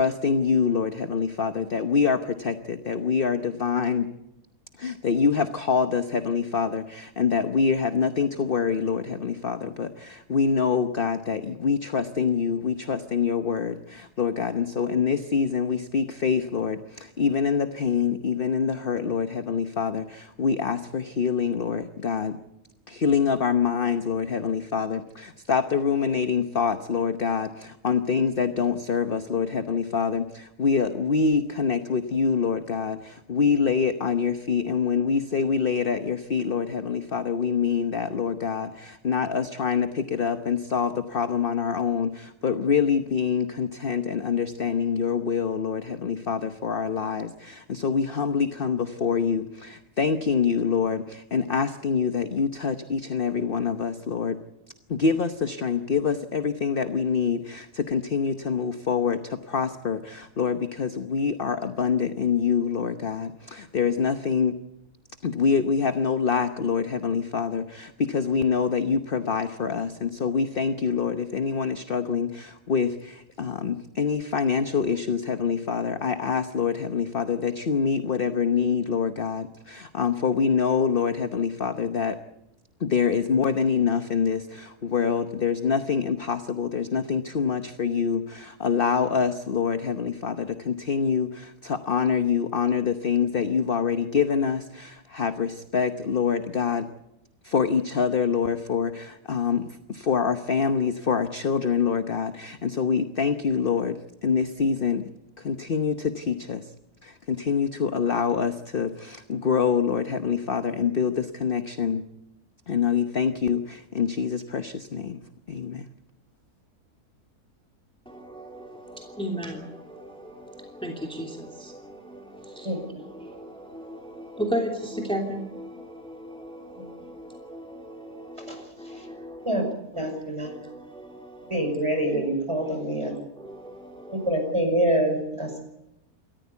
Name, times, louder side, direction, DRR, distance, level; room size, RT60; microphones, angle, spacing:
voice 1, 0.0-4.1 4.8-22.4 22.9-54.4 54.9-64.6 65.2-82.2 82.8-96.9 97.4-105.1 105.4-106.7 107.0-112.0 112.7-115.2 115.5-115.9, left 6 dB, 40° left, 9 dB, 1.0 m, -25 dB
voice 2, 118.1-132.0 132.5-132.7 133.0-134.5, equal, 5° left, 2 dB, 3.0 m, -36 dB
voice 3, 130.0-130.5 131.5-133.1 134.1-135.6, right 1 dB, 20° right, 4 dB, 6.1 m, -26 dB
28.0 x 14.5 x 8.3 m, 0.90 s
omnidirectional pair, 1.6 m